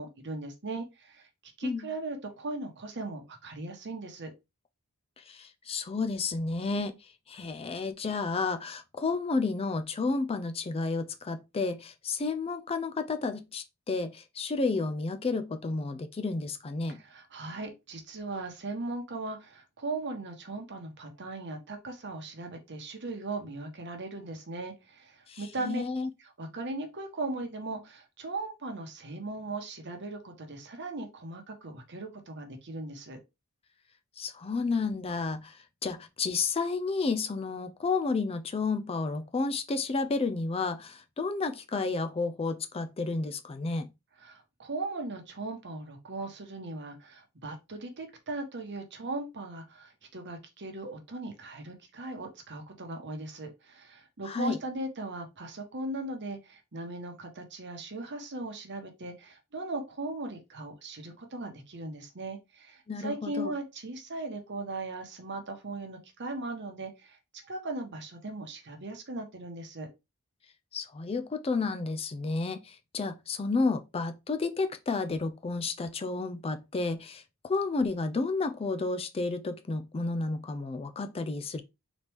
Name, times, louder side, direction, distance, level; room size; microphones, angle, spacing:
voice 1, 0.0-4.3 16.9-25.8 26.2-33.2 44.2-67.2 67.4-69.9, right 2 dB, 55° right, 1.1 m, -38 dB
voice 2, 5.2-17.0 25.3-26.1 34.2-43.9 54.2-54.6 62.9-63.5 70.7-81.6, left 3 dB, 25° left, 0.4 m, -31 dB
4.1 x 3.1 x 3.4 m
head